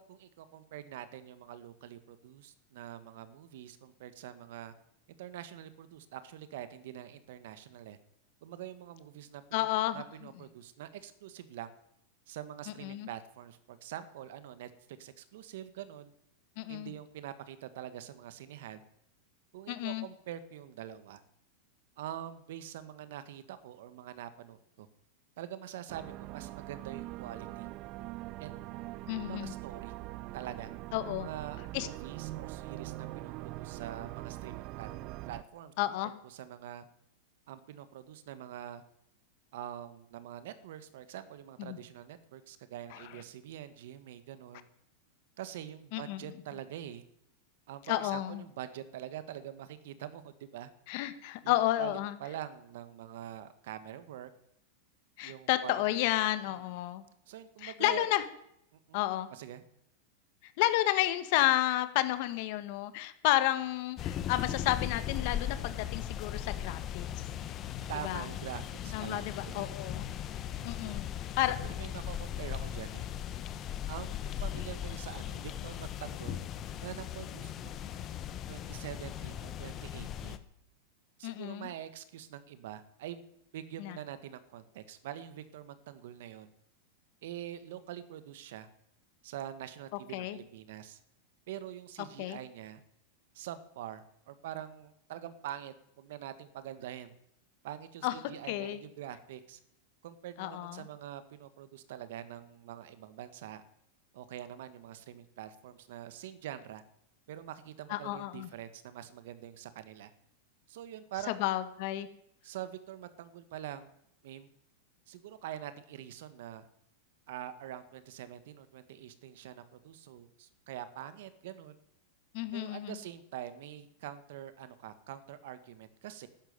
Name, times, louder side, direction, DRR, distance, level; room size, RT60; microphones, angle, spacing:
voice 1, 0.0-4.7 5.2-8.0 8.4-9.4 9.9-11.7 12.3-16.1 16.7-18.8 19.5-21.2 22.0-24.9 25.4-27.7 28.4-28.6 29.2-29.9 30.3-30.7 31.1-34.9 35.3-35.7 36.0-36.9 37.5-38.8 39.5-44.7 45.4-47.0 47.7-50.7 51.4-54.3 55.2-55.8 56.4-56.7 57.3-58.1 58.7-59.0 59.3-59.6 67.9-69.7 70.6-71.0 71.6-73.0 73.3-73.4 73.9-76.4 76.8-78.0 78.5-80.4 81.2-83.2 83.5-86.5 87.2-88.7 89.2-91.0 91.5-92.8 93.3-97.1 97.6-99.6 100.0-103.6 104.1-106.8 107.3-110.1 110.7-111.5 112.4-113.9 114.2-114.5 115.1-116.7 117.3-121.8 122.5-126.3, right 11 dB, 70° right, 13 dB, 1.6 m, -45 dB
voice 2, 9.5-10.0 12.8-13.1 16.6-16.9 19.7-20.1 29.1-29.5 30.9-31.3 31.7-31.9 35.8-36.1 41.6-41.8 45.9-46.2 47.9-48.4 50.9-52.1 55.2-57.0 57.6-58.2 58.9-59.3 60.4-67.1 68.0-68.2 68.9-70.0 70.6-71.1 71.4-71.6 81.2-81.7 83.8-84.0 90.1-90.4 92.2-92.4 98.0-98.1 98.5-98.8 100.4-100.8 107.9-108.5 111.3-112.1 122.3-123.0, left 15 dB, 55° left, 12 dB, 1.7 m, -31 dB
sound 1, 25.9-35.4, right 17 dB, 45° right, 0.6 m, -42 dB
sound 2, 64.0-80.4, left 10 dB, 35° left, 1.2 m, -38 dB
12.0 x 11.5 x 9.6 m, 0.77 s
hypercardioid pair, 120°, 0 cm